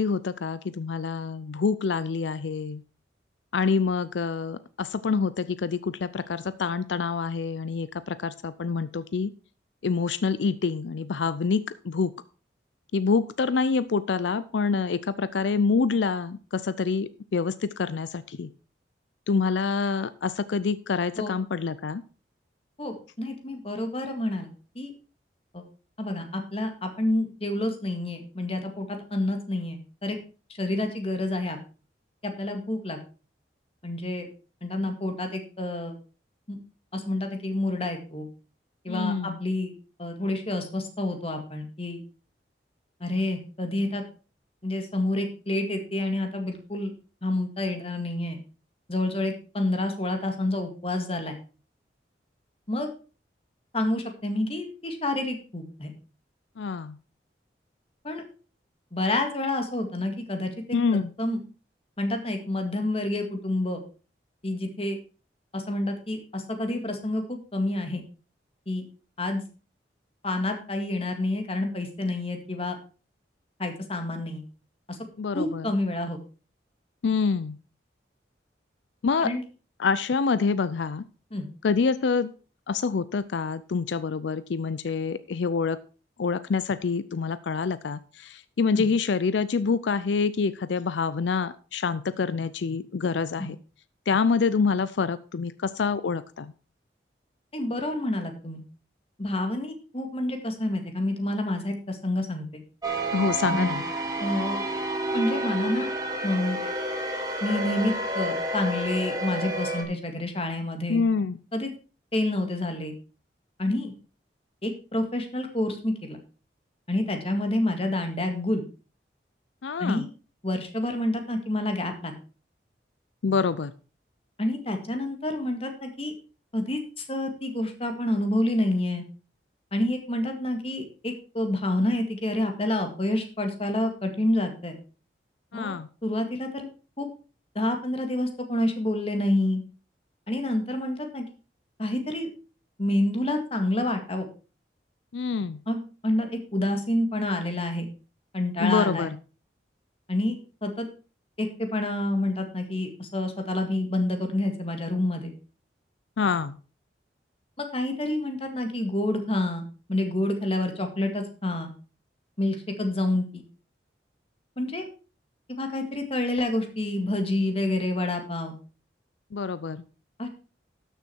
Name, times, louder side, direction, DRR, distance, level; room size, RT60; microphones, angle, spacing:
voice 1, 0.0-2.8 3.5-9.3 9.8-12.1 12.9-18.5 19.3-22.0 38.9-39.4 56.6-57.0 60.7-61.1 75.2-75.7 77.0-77.6 79.0-79.3 79.8-81.0 81.6-82.3 82.7-85.8 86.2-93.6 94.1-96.5 103.1-103.8 110.9-111.4 119.6-120.1 123.2-123.7 135.5-135.9 145.1-145.6 148.6-149.1 156.2-156.6 169.3-169.8, left 5 dB, 85° left, 15 dB, 0.5 m, -26 dB
voice 2, 22.8-24.5 24.8-24.9 25.5-25.6 26.0-30.2 30.6-31.6 32.2-33.0 33.8-34.3 34.6-35.9 36.5-36.6 36.9-38.3 38.8-39.7 40.0-42.0 43.0-44.0 44.6-46.9 47.2-48.4 48.9-51.4 52.7-52.9 53.7-55.9 58.0-58.2 58.9-60.5 61.2-61.4 62.0-63.8 64.4-65.0 65.5-68.0 68.7-68.9 69.2-69.4 70.2-72.8 73.6-74.4 74.9-75.0 75.3-76.2 79.2-79.4 81.3-81.5 88.7-88.9 93.4-93.5 97.5-98.6 99.2-102.6 103.5-103.8 104.2-104.6 105.1-105.9 106.2-106.6 107.4-111.0 111.5-111.7 112.1-112.9 113.6-113.9 114.6-116.2 116.9-118.6 119.8-120.1 120.4-122.2 124.4-126.1 126.5-129.1 129.7-134.7 135.5-135.8 136.0-136.7 137.0-137.1 137.6-139.6 140.3-141.2 141.8-142.3 142.8-144.3 145.7-147.9 148.3-149.1 150.1-150.9 151.4-155.3 157.6-161.7 162.4-163.4 164.6-164.9 165.5-168.5 170.2-170.3, left 1 dB, 35° left, 5 dB, 1.9 m, -28 dB
sound 1, 102.8-109.8, right 1 dB, 20° right, 2.3 m, -30 dB
12.5 x 6.8 x 4.5 m, 0.36 s
head